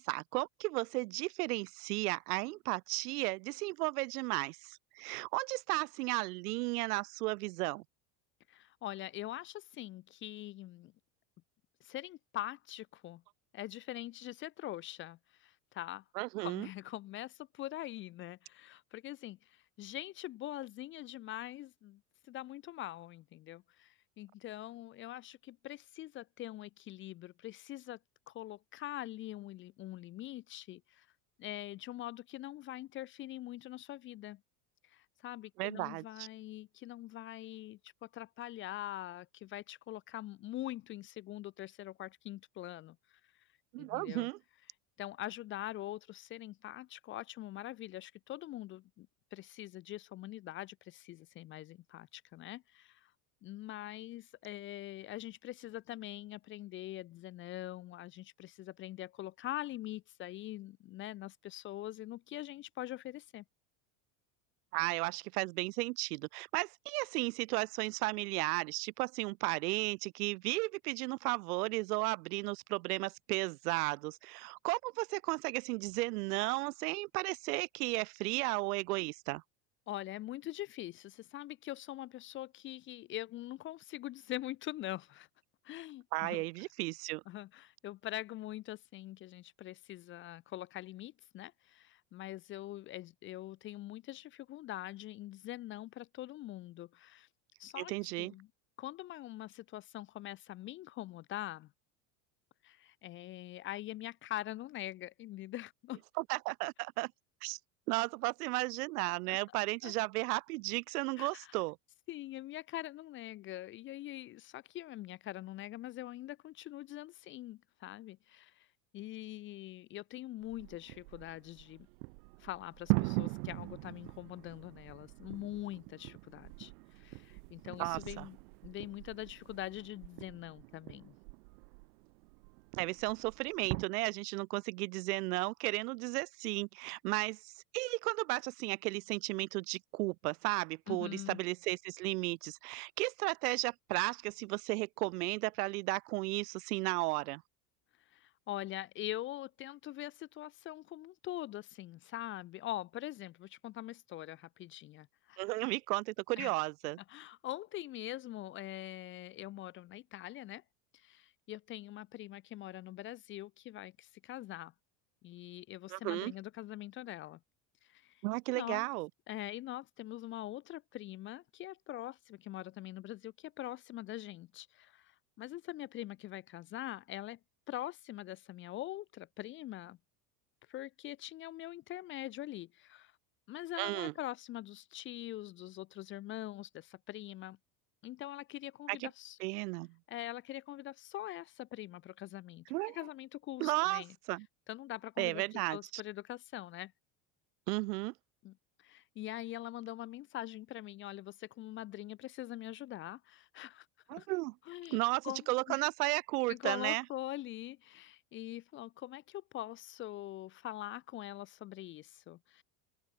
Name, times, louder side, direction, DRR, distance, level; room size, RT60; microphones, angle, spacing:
voice 1, 0.0-7.8 16.1-16.7 35.6-36.3 43.7-44.4 64.7-79.4 86.1-87.2 97.8-98.3 106.2-107.1 107.4-107.6 107.9-111.7 127.8-128.3 132.7-147.4 155.4-157.0 165.9-166.3 168.2-169.1 183.8-184.1 188.9-189.1 189.4-189.9 192.7-193.0 193.6-194.0 194.3-194.5 195.2-196.0 197.7-198.1 204.1-204.5 204.9-207.0, right 23 dB, 90° right, 1.6 m, -34 dB
voice 2, 8.5-10.9 11.8-13.2 13.5-16.0 16.4-28.0 28.3-31.1 31.4-34.4 34.8-43.2 43.8-44.3 45.0-53.1 53.4-63.4 79.9-85.3 85.6-86.4 87.3-97.3 97.6-98.5 98.8-101.7 102.6-106.0 109.3-109.4 109.8-109.9 111.2-111.6 112.1-118.7 118.9-121.9 122.4-128.4 128.6-131.1 140.9-141.4 148.1-155.4 156.4-156.5 157.1-160.6 160.9-164.7 165.2-167.4 167.8-168.2 168.5-168.9 169.3-177.4 177.7-180.0 180.7-183.1 183.5-187.6 188.0-189.4 190.1-192.6 192.9-194.2 194.7-196.9 198.4-198.5 198.8-203.9 204.2-204.3 204.7-205.8 206.5-212.6, left 15 dB, 30° left, 0.4 m, -44 dB
sound 1, 120.4-133.8, right 32 dB, 70° right, 2.2 m, -41 dB
open air
cardioid pair, 150°, 44 cm